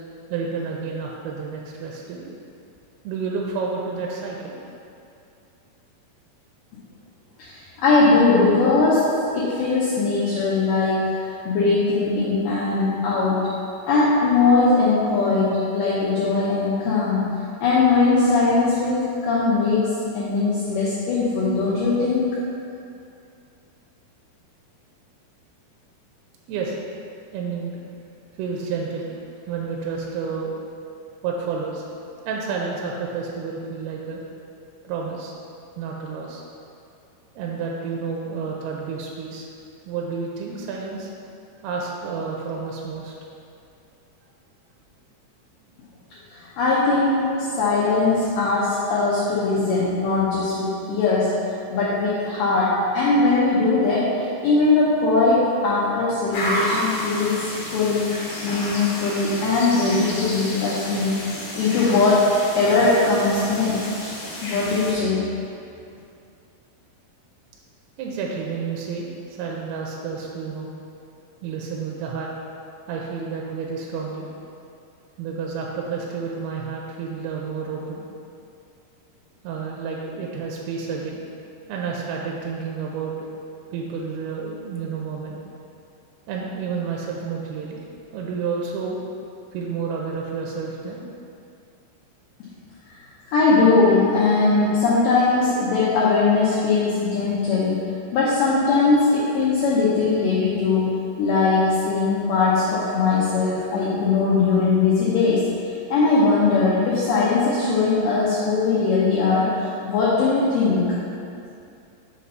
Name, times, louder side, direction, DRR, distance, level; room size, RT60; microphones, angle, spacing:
voice 1, 0.3-2.3 3.0-4.6 26.5-26.8 27.3-27.8 28.4-29.1 29.5-30.5 31.2-31.9 32.3-34.2 34.8-35.3 35.8-36.4 37.4-39.5 39.9-41.1 41.6-43.1 65.4-65.5 68.0-70.7 71.4-72.3 72.9-74.3 75.2-78.1 79.4-81.2 81.7-83.1 83.7-85.4 86.3-87.8 88.1-89.0 89.5-91.1, right 5 dB, 80° right, -1 dB, 2.3 m, -30 dB
voice 2, 7.4-9.1 9.3-13.5 13.9-17.3 17.6-22.3 46.3-51.3 51.7-61.3 61.6-62.3 62.5-63.8 64.4-65.3 93.3-97.8 98.1-100.9 101.2-105.5 105.9-110.8, left 3 dB, 85° left, -8 dB, 1.9 m, -20 dB
sound 1, 56.3-64.9, left 1 dB, 60° left, 2.1 m, -31 dB
6.6 x 2.7 x 5.4 m, 2.6 s
omnidirectional pair, 4.8 m